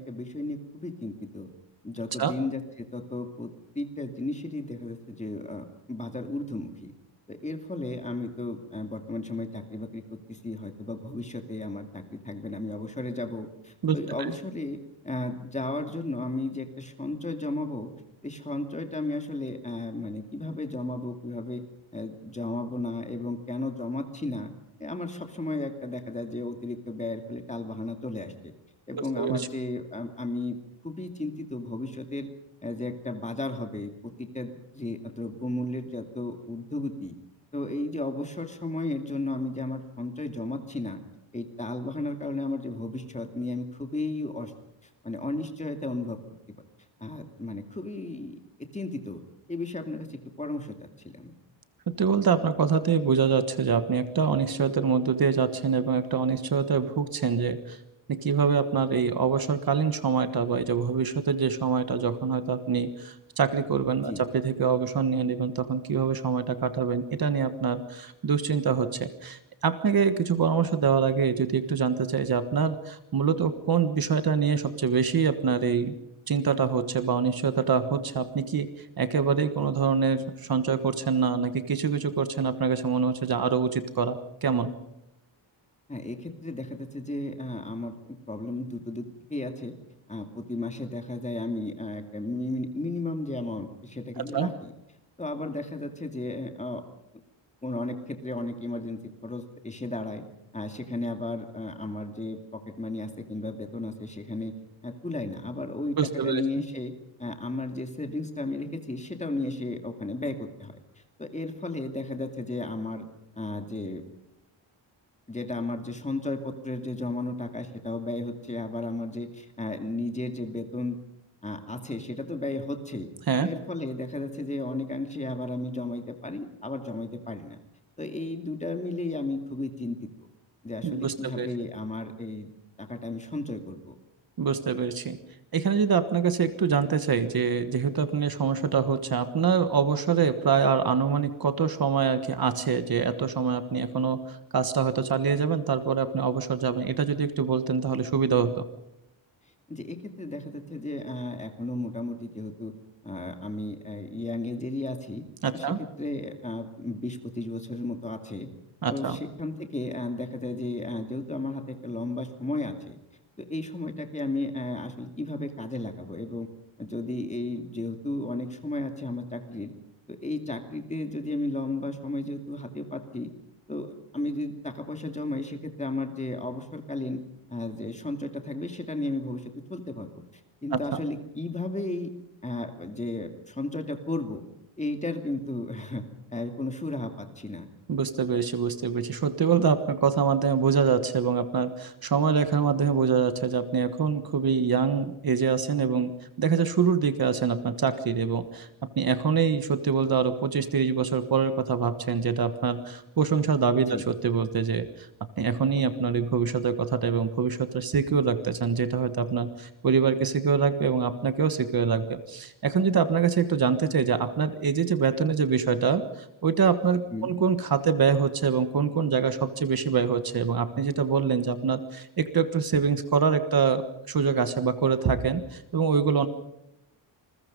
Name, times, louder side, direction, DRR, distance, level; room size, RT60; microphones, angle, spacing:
voice 1, 0.0-1.5 1.8-6.9 7.3-14.8 15.0-17.9 18.2-21.6 21.9-24.5 24.8-28.5 28.9-30.6 30.8-32.3 32.6-37.1 37.5-41.0 41.3-44.5 45.0-46.2 47.0-49.2 49.5-51.3 64.0-64.2 85.9-87.9 88.3-89.7 90.1-94.7 95.2-96.8 97.6-100.2 100.5-104.5 104.8-106.9 107.2-110.7 111.2-113.1 113.4-114.0 115.3-121.0 121.4-123.1 123.4-127.6 128.0-130.0 130.6-132.5 132.8-134.0 149.7-152.7 153.0-155.2 155.5-158.5 158.9-163.0 163.4-166.5 166.8-169.7 170.1-173.3 173.7-177.2 177.5-180.1 180.6-182.1 182.4-184.5 184.8-186.0 186.3-187.7 203.9-204.1 217.1-217.3, left 2 dB, 15° left, 6 dB, 2.5 m, -34 dB
voice 2, 13.8-14.3 28.9-29.5 52.0-57.8 58.1-75.9 76.3-78.7 79.0-84.7 94.2-94.5 106.0-106.4 123.3-123.5 130.8-131.5 134.4-135.2 135.5-148.6 155.4-155.8 158.8-159.2 187.9-196.1 196.4-198.7 199.0-204.9 205.4-216.0 216.4-226.3, right 6 dB, 50° right, 11 dB, 1.4 m, -25 dB
28.5 x 21.5 x 5.3 m, 0.84 s
wide cardioid pair, 175°, 46 cm